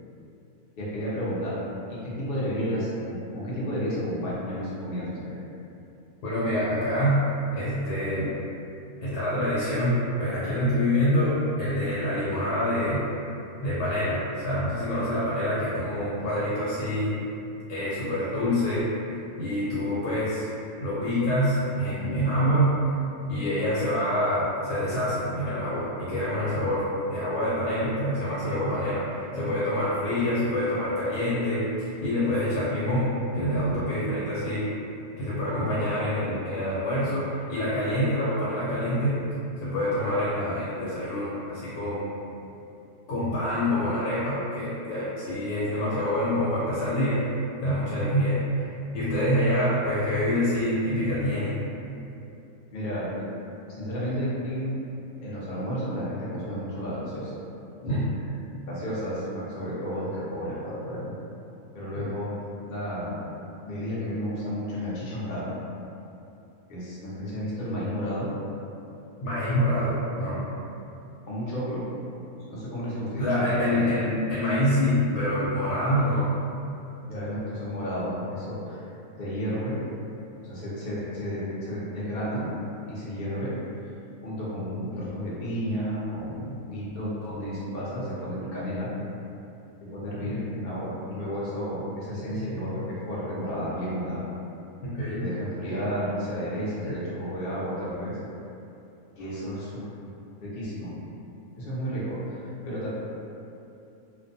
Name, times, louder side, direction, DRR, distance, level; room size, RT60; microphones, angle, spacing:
voice 1, 0.8-1.6 1.9-5.4 52.7-53.3 53.8-54.8 55.2-57.3 57.8-58.0 58.7-61.1 61.7-62.4 62.6-63.3 63.6-65.5 66.7-68.3 71.3-71.8 72.5-73.9 77.1-78.9 79.2-79.8 80.4-82.5 82.8-83.5 84.2-88.9 89.8-94.2 95.2-98.2 99.2-99.9 100.4-100.9 101.6-102.9, equal, 50° left, -8 dB, 0.6 m, -32 dB
voice 2, 6.2-7.2 7.5-8.3 9.0-13.0 13.6-17.2 17.7-18.9 19.4-20.5 20.8-22.8 23.3-34.7 35.2-39.2 39.6-42.1 43.1-47.3 47.6-48.7 48.9-51.6 57.9-58.1 61.9-62.1 69.2-70.5 73.2-76.3 94.8-95.3, equal, 85° left, -9 dB, 1.1 m, -26 dB
2.5 x 2.2 x 2.6 m, 2.7 s
omnidirectional pair, 1.6 m